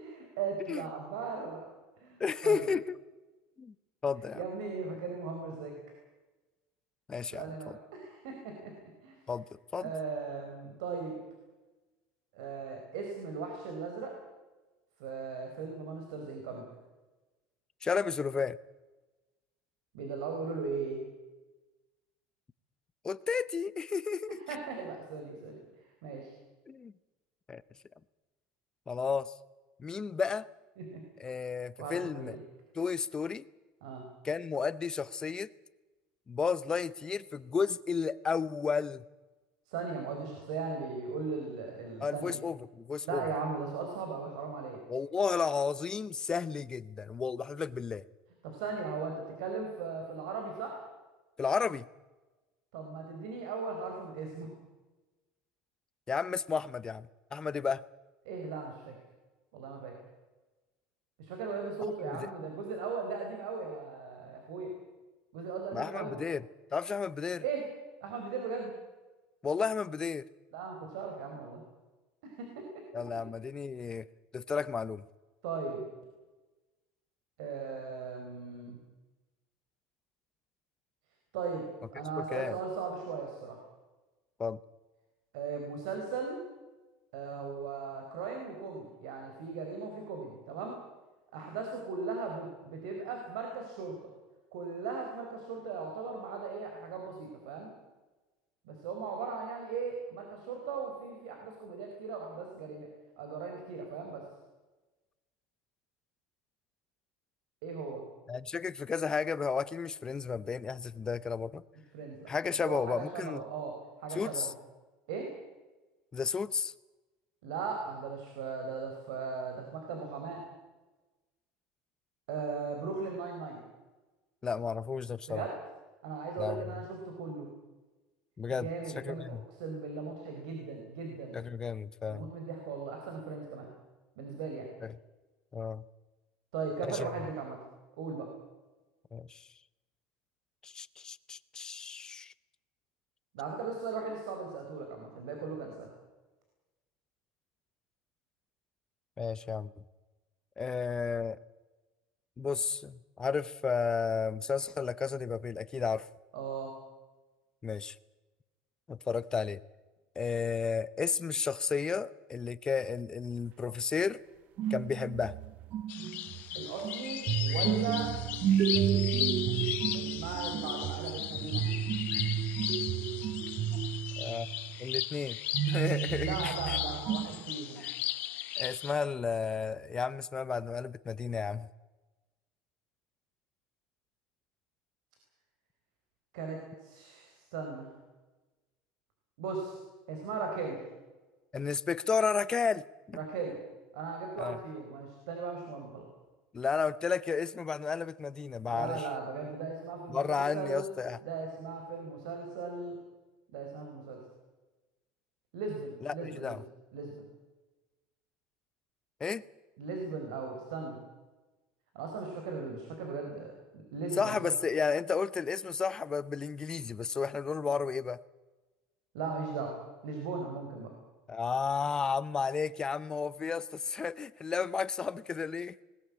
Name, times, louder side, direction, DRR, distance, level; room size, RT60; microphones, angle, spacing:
voice 1, 0.0-1.7 2.0-2.7 4.3-5.7 7.3-9.2 9.8-11.2 12.3-14.2 15.0-16.6 19.9-21.0 24.5-26.3 30.8-31.0 31.8-32.4 33.8-34.0 39.7-42.4 43.0-44.8 48.4-50.8 52.7-54.5 58.2-58.9 59.5-59.9 61.2-64.7 65.3-66.2 67.4-67.7 68.0-68.7 70.5-71.6 72.2-72.8 75.4-75.8 77.4-78.8 81.3-81.6 81.9-83.6 85.3-86.4 87.1-90.8 91.3-94.0 94.5-97.7 98.6-102.9 103.2-104.3 107.6-108.0 111.9-112.3 112.6-114.5 115.1-115.3 117.4-120.4 122.3-123.6 125.3-125.6 126.0-127.5 128.5-131.4 132.1-133.7 134.2-134.7 136.5-137.6 138.0-138.3 143.3-145.9 156.3-156.7 166.5-168.2 169.9-171.7 176.2-177.8 186.3-187.9 189.4-189.8 190.1-190.8 193.1-193.6 193.9-196.1 198.7-200.9 201.2-203.0 203.5-204.2 205.5-206.6 206.9-207.1 209.8-211.0 211.9-214.5 219.1-219.7 220.0-220.9, right 5 dB, 90° right, 3 dB, 4.4 m, -38 dB
voice 2, 2.2-3.0 3.6-3.7 4.0-4.4 7.1-7.8 9.3-9.9 17.8-18.6 23.0-24.4 26.7-26.9 27.5-27.6 28.9-29.3 29.8-30.5 31.2-32.4 32.7-33.5 34.2-35.5 36.3-39.0 42.0-43.2 44.9-48.0 51.4-51.8 56.1-57.8 65.7-66.4 66.7-67.4 69.4-70.3 72.9-74.0 74.3-75.0 82.3-82.5 84.4-84.6 108.3-111.6 112.3-113.4 114.1-114.5 116.1-116.7 124.4-125.4 126.4-126.7 128.4-128.7 128.9-129.4 131.3-132.3 134.8-134.9 135.5-135.8 136.9-137.1 139.1-139.5 140.6-142.3 149.2-149.8 150.6-151.4 152.4-156.1 157.6-158.0 158.9-159.6 160.2-164.2 164.7-165.3 174.2-174.5 174.8-175.4 175.7-176.8 178.6-181.7 191.5-193.2 194.4-194.6 196.5-199.0 200.1-201.2 206.0-206.6 209.2-209.4 214.2-218.2 221.3-225.8, left 5 dB, 20° left, 17 dB, 0.7 m, -33 dB
Mbira Excerpt, 164.6-175.0 175.5-177.5, right 11 dB, 50° right, 0.7 m, -32 dB
sound 1, 165.9-178.9, left 16 dB, 55° left, 0.8 m, -36 dB
20.0 x 19.5 x 8.4 m, 1.2 s
cardioid pair, 135°, 4 cm